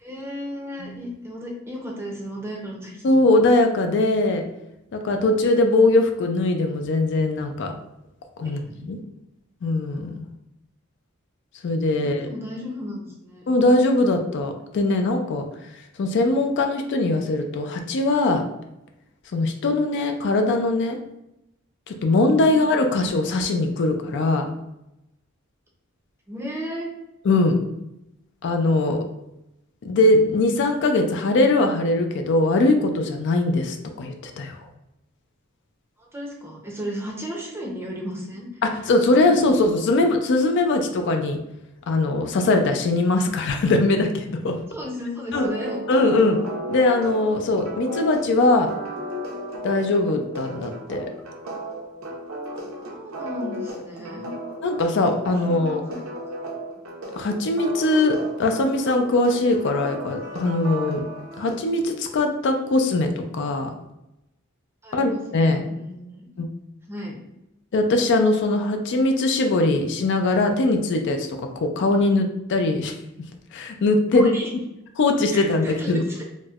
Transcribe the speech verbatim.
えー、いおでよかったですね。穏やかな時。そう、穏やかで、だから途中で防御服脱いでも全然なんか、ここ何うん。それえー、でで、も大丈夫なんですね。もう大丈夫だった。でね、なんか、その専門家の人に言わせると、蜂は、その人のね、体のね、ちょっと問題がある箇所を刺しに来るから、えうん。あの、で、に、さんかげつ腫れるは腫れるけど、悪いことじゃないんですとか言ってたよ。本当ですか？え、それ蜂の種類によりません？あ、そう、それはそうそうそう、スズメバスズメバチとかに、あの、刺されたら死にますからダメだけど。そうですね、そうですよね。うんうん。で、あの、そう、ミツバチは大丈夫なんだって。そうなんですね。なんかさ、あの、蜂蜜、あさみさん詳しいから、あの、蜂蜜使ったコスメとか、あるありますね。うね。ん。はい。で、私、あの、その蜂蜜絞りしながら手についたやつとか、こう、顔に塗ったり塗って放置してたんだけど、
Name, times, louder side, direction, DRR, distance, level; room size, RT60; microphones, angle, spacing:
voice 1, 0.0-3.0 8.4-8.6 12.0-13.6 22.5-22.7 26.3-26.9 36.0-38.5 39.3-39.4 44.7-46.2 52.7-54.3 55.4-56.0 56.7-56.8 64.8-66.3 66.9-67.2 74.1-74.5 75.3-76.2, equal, 10° right, -1 dB, 0.6 m, -34 dB
voice 2, 3.0-4.4 4.9-7.7 8.4-9.0 9.6-10.2 11.6-12.3 13.5-15.4 16.0-18.4 19.3-21.0 21.9-24.5 27.3-27.7 28.4-29.0 29.8-34.6 38.9-41.4 41.9-44.6 45.3-45.5 45.9-46.4 46.7-48.7 49.6-51.0 54.6-55.8 57.2-61.0 61.4-63.7 64.9-65.7 66.4-66.5 67.7-72.9 73.5-74.3 75.0-76.0, left 2 dB, 55° left, 4 dB, 0.4 m, -21 dB
sound 1, 45.3-61.6, equal, 75° right, 0.7 m, -34 dB
4.2 x 2.1 x 2.3 m, 0.89 s
head